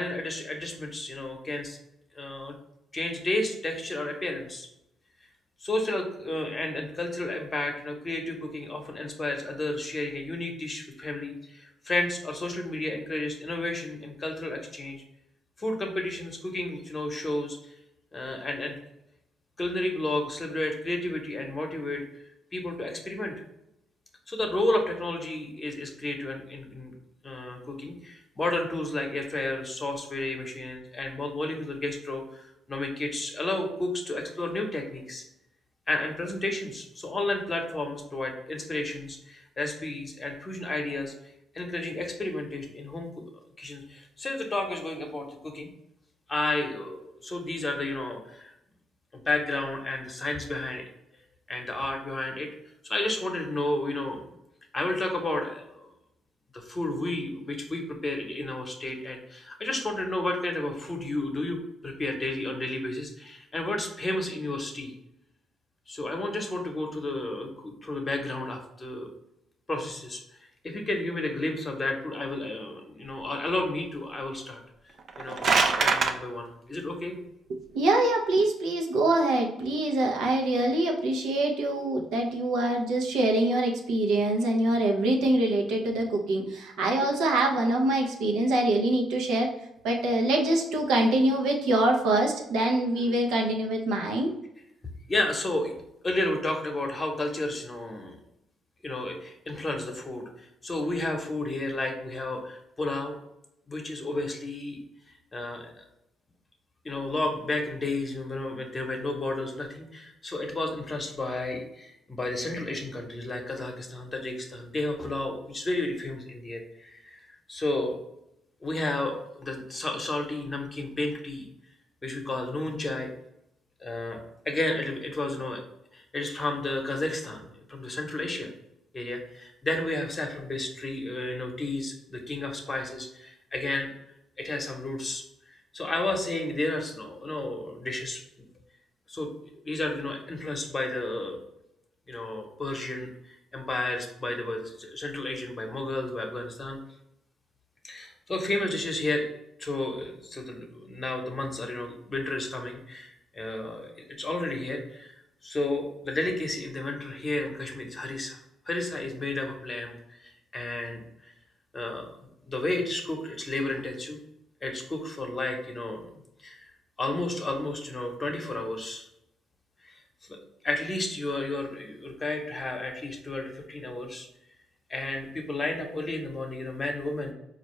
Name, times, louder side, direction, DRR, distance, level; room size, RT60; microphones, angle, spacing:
voice 1, 0.0-1.8 2.1-2.5 2.9-4.7 5.6-15.0 15.6-17.7 18.1-18.8 19.6-22.0 22.5-23.3 24.3-26.9 27.2-35.2 35.9-41.1 41.5-43.1 43.6-45.7 46.3-48.5 49.1-50.9 51.5-52.5 52.9-54.3 54.7-55.9 56.5-61.6 61.8-64.9 65.9-69.1 69.7-70.4 70.6-74.6 74.8-77.2 93.0-93.1 95.1-95.7 96.0-98.2 98.8-103.2 103.7-104.8 105.1-105.8 106.8-117.9 118.6-121.5 122.0-123.1 123.8-124.2 124.4-125.6 125.9-128.5 128.9-133.9 134.4-138.2 139.1-139.3 139.6-141.4 142.1-146.8 147.8-149.3 149.6-153.9 154.2-155.1 155.4-158.4 158.7-161.3 161.7-162.2 162.4-164.2 164.6-166.1 166.4-166.7 167.0-169.1 169.8-170.0 170.6-174.3 174.9-177.3, left 2 dB, 30° left, 3 dB, 0.9 m, -32 dB
sound 1, 75.0-76.1, right 4 dB, 50° right, 0.4 m, -23 dB
voice 2, 77.5-89.5 89.8-94.3, right 1 dB, 90° right, 1 dB, 0.7 m, -25 dB
4.3 x 2.5 x 3.1 m, 0.83 s
cardioid pair, 90°, 0 cm